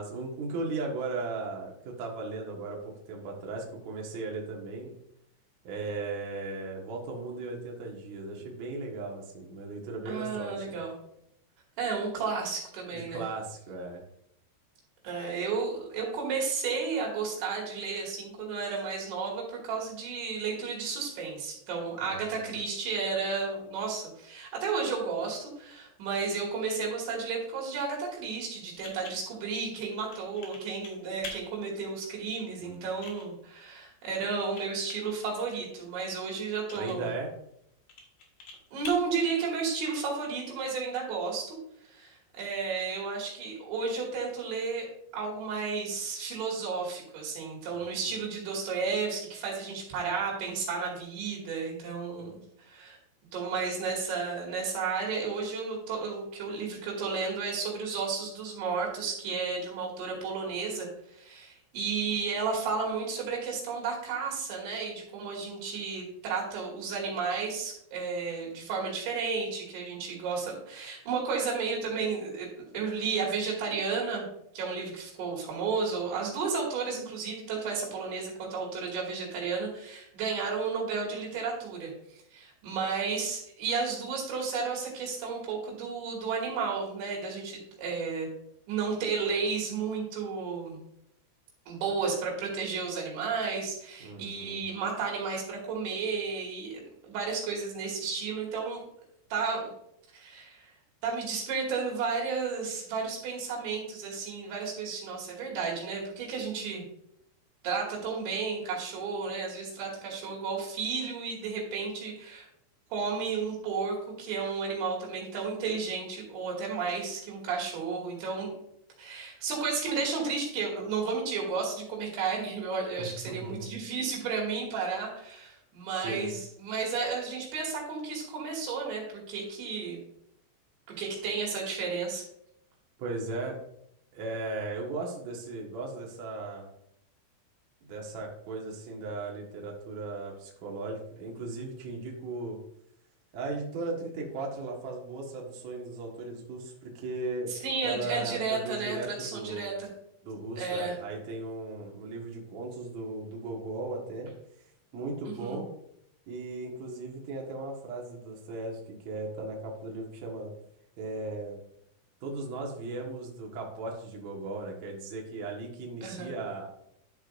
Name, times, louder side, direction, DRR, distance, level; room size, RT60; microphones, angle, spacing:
voice 1, 0.0-5.0 5.6-10.8 12.9-14.0 22.0-22.5 32.6-32.9 36.7-37.3 47.7-47.8 52.2-52.3 94.0-94.6 123.0-123.7 126.0-126.3 133.0-133.6 134.1-136.7 137.8-142.6 143.3-147.5 147.8-149.7 150.2-154.3 154.9-155.7 156.3-160.5 161.0-161.6 162.2-166.7, right 3 dB, 85° right, -1 dB, 1.5 m, -37 dB
voice 2, 10.1-10.9 11.8-13.2 15.0-37.1 38.7-41.6 41.9-44.9 45.1-53.0 53.3-72.5 72.7-74.3 74.5-81.9 82.3-88.3 88.7-90.8 91.7-98.8 99.3-99.7 100.1-100.7 101.0-106.9 107.6-112.5 112.9-118.5 119.0-130.0 131.0-132.2 147.5-149.9 150.6-150.9 155.3-155.6 166.0-166.3, right 5 dB, 65° right, -3 dB, 4.5 m, -33 dB
sound 1, 28.1-40.2, left 4 dB, 65° left, 2.2 m, -49 dB
11.5 x 6.4 x 2.6 m, 0.76 s
omnidirectional pair, 5.8 m